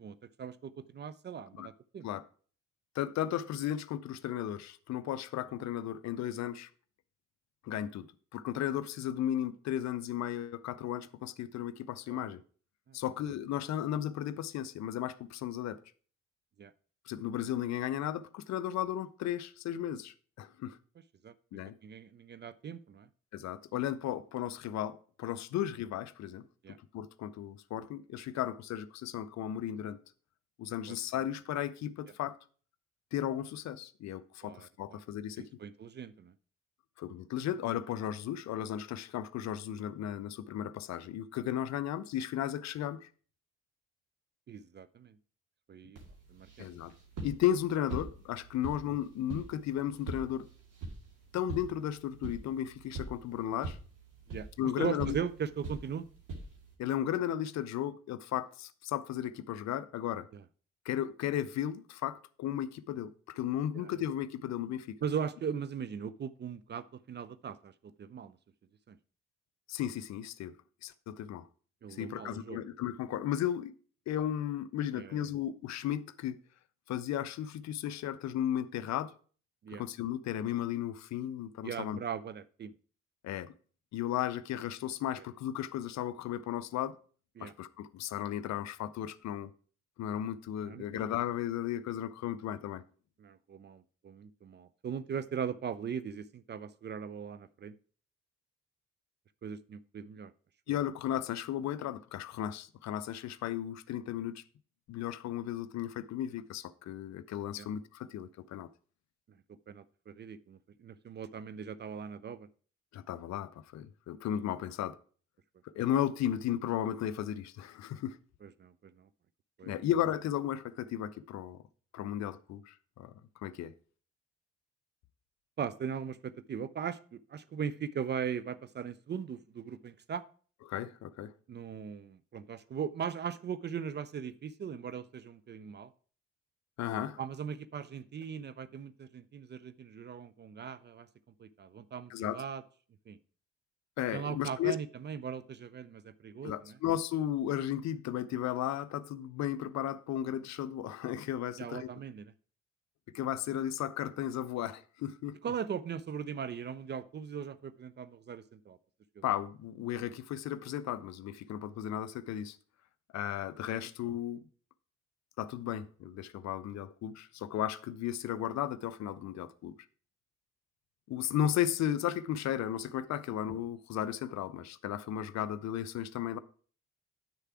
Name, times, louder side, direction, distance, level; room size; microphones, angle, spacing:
voice 1, 0.0-2.1 12.1-12.3 12.9-13.0 16.6-16.7 21.2-21.3 21.8-23.1 26.6-26.8 30.9-31.0 34.4-35.0 35.4-36.3 44.5-45.2 45.7-46.0 46.3-46.7 54.3-54.5 54.8-56.1 60.3-60.4 63.7-63.9 65.0-68.3 68.9-69.0 71.8-72.6 74.9-75.2 79.6-79.8 81.6-82.7 85.2-85.3 87.4-87.5 90.6-90.8 93.2-97.7 99.4-100.3 100.7-100.8 107.6-107.7 109.7-112.5 118.4-119.1 119.6-119.9 125.6-130.2 131.5-135.9 137.2-141.1 141.4-142.6 143.1-143.2 144.1-146.5 151.6-152.3 155.4-158.8 159.2-159.3, right 7 dB, 30° right, 0.5 m, -39 dB
voice 2, 2.9-6.7 7.6-8.1 8.3-12.4 12.9-15.8 17.1-20.8 21.5-21.8 23.3-26.4 26.9-30.0 30.6-32.4 33.1-35.5 37.0-43.1 46.6-46.9 47.2-50.5 51.3-53.8 54.6-55.2 56.8-60.3 60.8-65.0 69.7-70.5 70.8-71.5 71.9-73.7 74.1-76.4 76.9-79.1 79.7-82.0 83.2-83.5 83.9-87.0 87.4-89.5 90.0-92.8 100.7-104.4 104.9-108.7 112.9-115.0 115.6-118.2 119.6-121.6 121.9-123.1 123.4-123.7 130.7-131.3 136.8-137.2 142.1-142.4 144.0-144.8 146.4-151.9 153.1-155.3 159.2-162.6 163.1-164.4 165.4-169.7 171.1-176.4, left 11 dB, 50° left, 0.6 m, -35 dB
sound 1, 46.0-56.7, right 3 dB, 60° right, 2.4 m, -44 dB
8.4 x 6.6 x 4.7 m
figure-of-eight pair, 40°, 35 cm